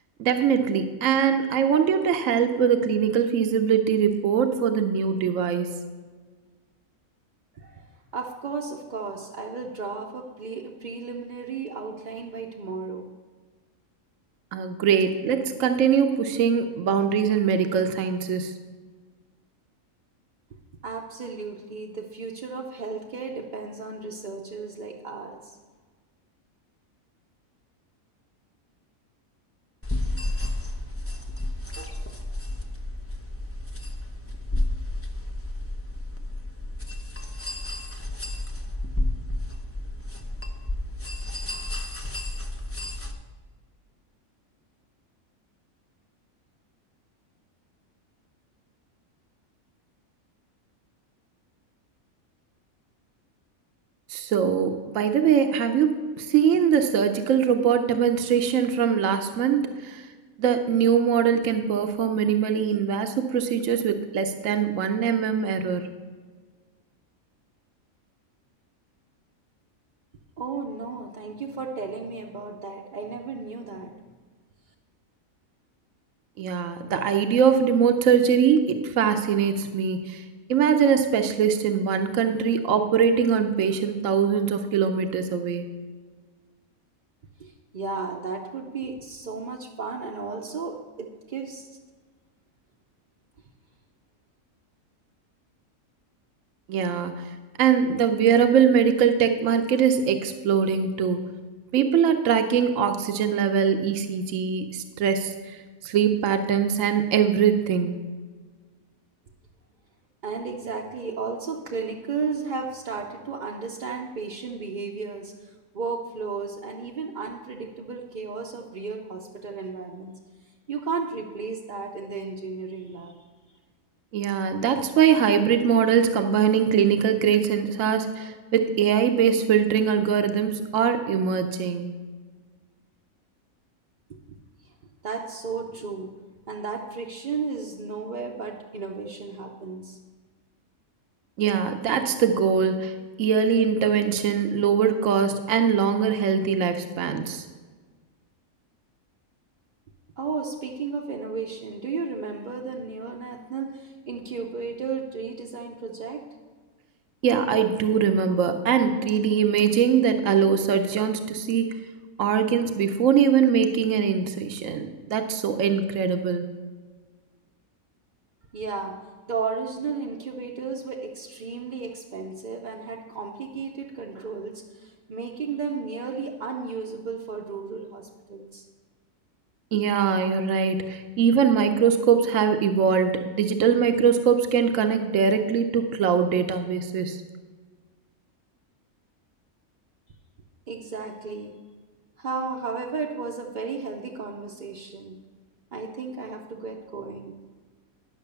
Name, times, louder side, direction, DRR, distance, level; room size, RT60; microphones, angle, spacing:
voice 1, 0.2-5.8 14.5-18.6 54.1-60.1 60.4-65.9 76.4-80.2 80.5-85.7 96.7-97.3 97.6-101.2 101.7-108.0 124.1-131.9 141.4-147.5 157.2-161.6 162.2-166.5 179.7-187.2, right 7 dB, 70° right, 6 dB, 1.0 m, -22 dB
voice 2, 7.5-13.1 20.8-25.6 70.4-73.9 87.4-91.7 110.2-123.3 134.1-134.4 135.0-136.1 136.5-140.0 150.2-156.2 168.5-169.0 169.3-178.6 190.7-191.6 192.2-195.2 195.7-197.4, right 5 dB, 45° right, -1 dB, 0.7 m, -34 dB
sound 1, 29.8-43.1, left 1 dB, 15° left, 0.6 m, -31 dB
10.5 x 6.1 x 6.7 m, 1.4 s
omnidirectional pair, 1.5 m